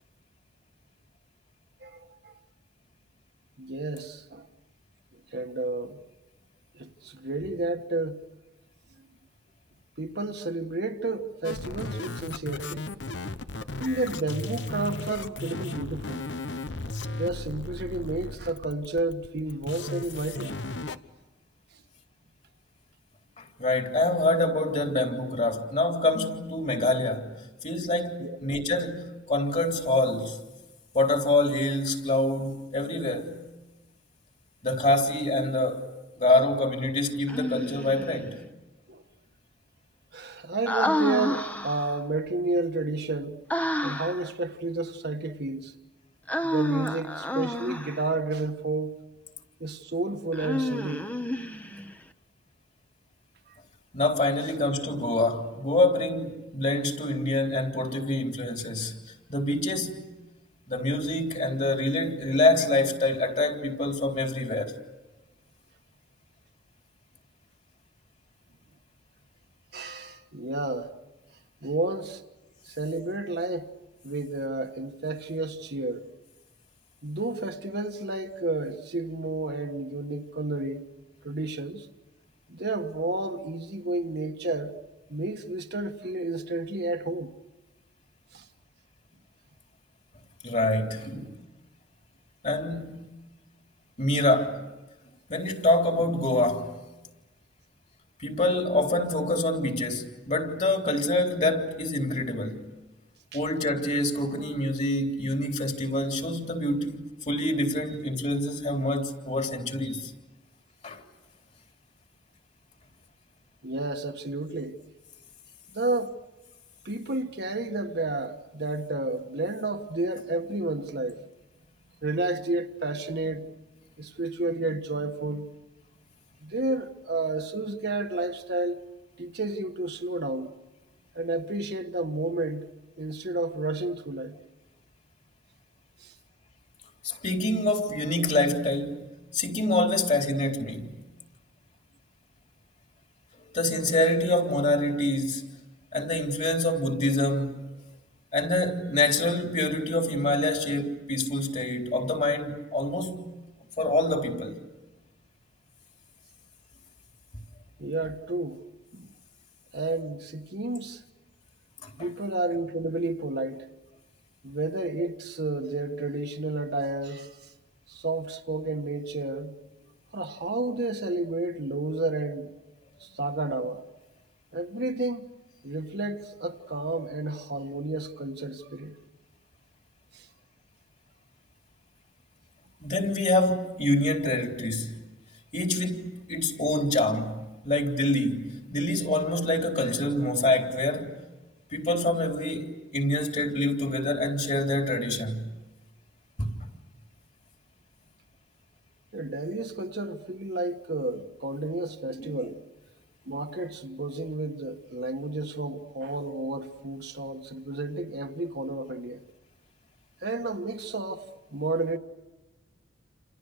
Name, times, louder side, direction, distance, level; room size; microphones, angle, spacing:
voice 1, 1.8-2.3 3.6-4.5 5.3-6.0 6.7-8.2 9.0-9.1 10.0-12.8 13.8-16.3 16.8-20.6 28.2-28.4 38.9-39.0 40.1-43.4 43.8-45.7 46.4-48.9 49.6-51.1 69.7-70.9 71.6-72.2 72.6-73.7 74.0-76.1 77.0-80.9 81.2-81.9 82.5-84.7 85.1-87.3 88.3-88.4 103.3-103.4 109.9-110.0 113.6-114.8 115.7-116.2 116.8-121.3 122.0-123.5 124.0-125.5 126.4-128.8 129.2-130.5 131.1-132.7 133.0-134.3 136.0-136.1 157.8-158.6 158.9-159.1 159.7-161.0 162.0-163.7 164.4-167.5 167.9-169.6 170.1-172.5 173.0-173.8 174.5-175.3 175.6-178.9 180.1-180.3 199.1-202.6 203.2-209.2 210.2-211.2 211.5-212.0, right 2 dB, 60° right, 1.5 m, -31 dB
sound 1, 11.4-21.0, left 2 dB, 75° left, 1.0 m, -35 dB
voice 2, 23.4-30.4 30.9-33.4 34.6-35.9 36.2-38.4 53.9-60.1 60.7-64.7 90.4-91.4 92.4-93.1 94.0-94.7 95.3-96.8 98.2-102.7 103.3-110.1 110.8-111.0 137.0-139.1 139.3-141.0 143.5-145.5 145.9-147.6 148.3-153.3 153.8-154.6 161.8-162.1 182.8-185.0 185.5-191.2 191.7-195.6 196.4-196.7 202.2-202.3, left 2 dB, 40° left, 3.5 m, -26 dB
Human voice, 37.3-38.2 40.7-42.0 43.5-44.3 46.3-48.1 50.3-51.9, left 1 dB, 10° left, 1.0 m, -29 dB
29.0 x 28.5 x 6.7 m
head